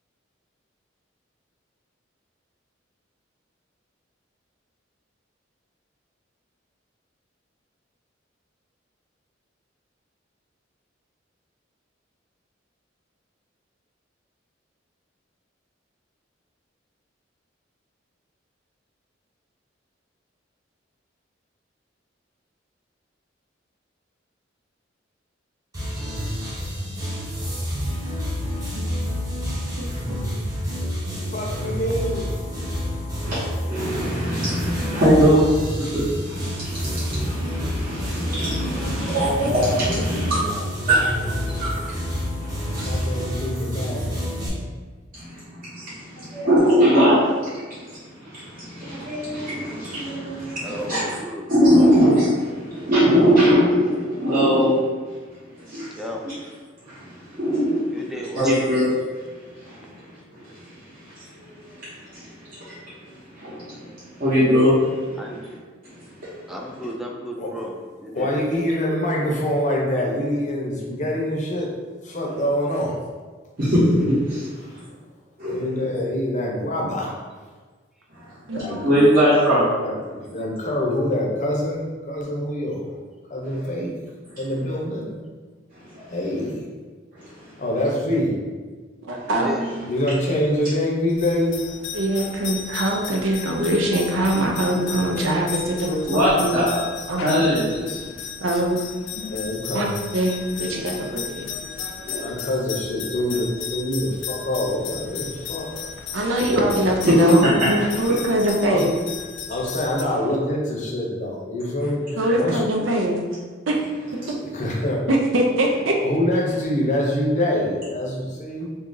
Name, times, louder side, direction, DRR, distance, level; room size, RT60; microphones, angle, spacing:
sound 1, 25.7-44.5, equal, 20° right, 0.7 m, -28 dB
voice 1, 29.8-30.2 78.5-78.6 78.9-79.0 89.1-89.9 91.9-96.6 97.1-97.4 98.4-98.8 99.7-101.5 106.1-108.9 112.2-113.2 113.7-113.8 114.3-114.4 115.1-115.9, right 1 dB, 85° right, 0 dB, 0.6 m, -23 dB
voice 2, 31.3-32.3 38.7-39.1 40.4-40.5 40.8-40.9 41.4-41.7 42.7-44.6 67.4-67.5 68.1-71.7 72.0-72.9 75.5-77.2 78.5-78.7 79.8-80.0 80.3-82.8 83.3-83.9 84.4-85.1 86.1-86.7 87.6-88.3 89.9-91.6 99.3-99.9 102.2-105.7 108.7-108.8 109.5-112.0 112.4-112.6 114.4-115.0 116.0-118.7, left 1 dB, 40° left, -2 dB, 0.7 m, -25 dB
voice 3, 33.7-35.5 35.8-40.4 40.9-42.0 42.4-43.2 45.1-51.2 51.5-55.1 55.5-55.9 56.2-56.3 56.8-58.0 58.3-58.9 59.1-65.4 65.8-66.5 73.6-74.8 75.4-75.7 78.1-78.4 78.7-79.7 83.4-83.7 84.3-84.4 85.7-86.2 87.1-87.6 89.1-89.3 96.1-96.7 97.2-98.0 100.7-101.0 102.0-102.2 107.1-107.7 108.1-108.2 110.0-110.1 111.8-111.9 112.7-112.8 114.2-114.3 114.6-114.8, equal, 45° right, -13 dB, 1.0 m, -22 dB
voice 4, 50.6-51.9 55.9-56.2 57.9-58.7 65.2-65.4 66.5-68.3 68.8-68.9 69.2-69.4 89.3-89.7 98.5-98.6 101.0-101.1, equal, ahead, 0 dB, 0.4 m, -34 dB
sound 2, 91.1-110.0, left 7 dB, 70° left, 0.3 m, -35 dB
2.7 x 2.5 x 3.8 m, 1.4 s
head